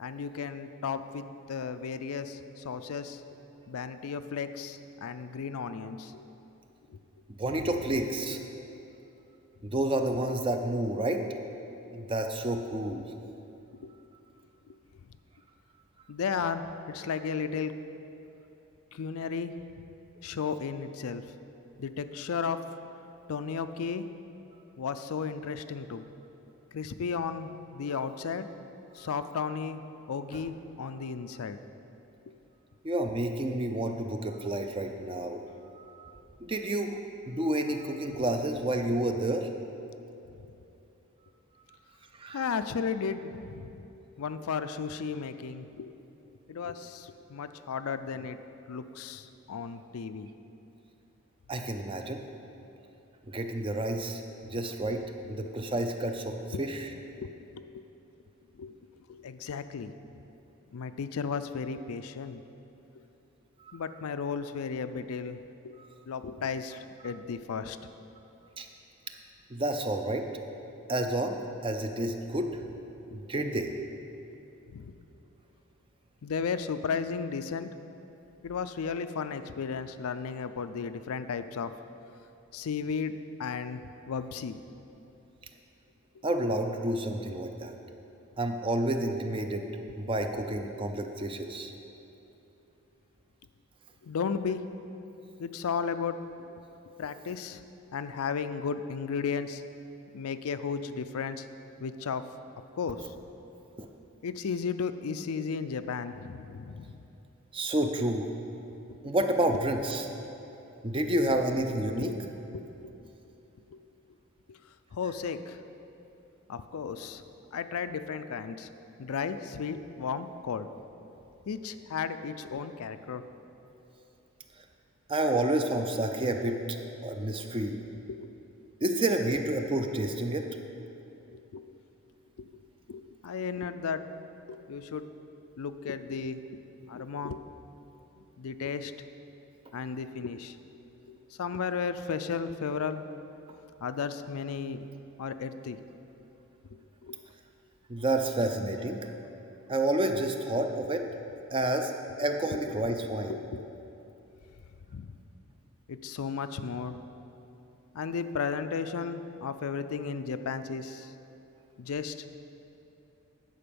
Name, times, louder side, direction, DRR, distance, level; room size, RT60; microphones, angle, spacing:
voice 1, 0.0-3.2 3.7-6.3 6.9-7.0 7.6-7.7 13.8-13.9 16.1-17.7 18.9-19.5 20.2-21.2 21.8-22.6 23.3-24.1 24.8-26.1 26.7-28.5 28.9-29.8 30.1-31.6 32.3-32.4 42.3-43.8 44.2-45.9 46.5-48.4 48.7-50.3 55.4-55.5 56.5-56.6 57.2-57.8 58.6-59.9 60.7-62.4 63.7-65.4 65.6-65.8 66.1-67.8 73.1-73.2 74.7-75.0 76.2-77.7 78.4-81.7 82.5-83.1 83.4-83.8 84.1-84.6 94.0-94.6 95.4-96.2 96.5-96.6 97.0-99.6 100.1-101.5 101.8-102.2 102.7-103.1 104.2-107.0 108.9-109.0 112.0-112.1 112.5-112.9 113.7-113.8 114.5-114.6 114.9-115.6 116.5-117.2 117.5-118.7 119.0-120.7 121.5-123.2 128.1-128.3 131.3-131.6 132.4-132.5 132.9-134.0 134.5-135.1 135.6-137.4 138.4-138.9 139.7-140.6 141.1-143.0 143.8-144.9 145.2-145.8 146.7-147.2 152.5-152.7 153.3-153.7 154.9-155.1 155.9-157.0 157.9-161.1 161.8-162.2, left 6 dB, 85° left, 11 dB, 0.4 m, -34 dB
voice 2, 7.4-8.4 9.6-11.2 11.9-13.0 27.9-28.1 29.0-29.1 32.8-35.4 35.7-36.1 36.4-37.0 37.3-39.5 42.1-42.4 51.5-52.2 53.3-55.0 55.3-56.9 63.6-63.8 65.8-65.9 68.6-68.7 69.5-70.3 70.9-71.4 71.6-72.6 73.1-73.7 86.2-87.8 88.4-89.7 90.0-91.7 103.8-103.9 107.5-108.3 109.0-110.1 110.8-112.1 125.1-126.6 127.0-127.8 128.8-130.5 147.9-149.1 149.7-151.0 151.5-151.9 152.2-153.4, right 1 dB, 25° right, 5 dB, 0.5 m, -30 dB
10.0 x 5.1 x 6.9 m, 2.9 s
head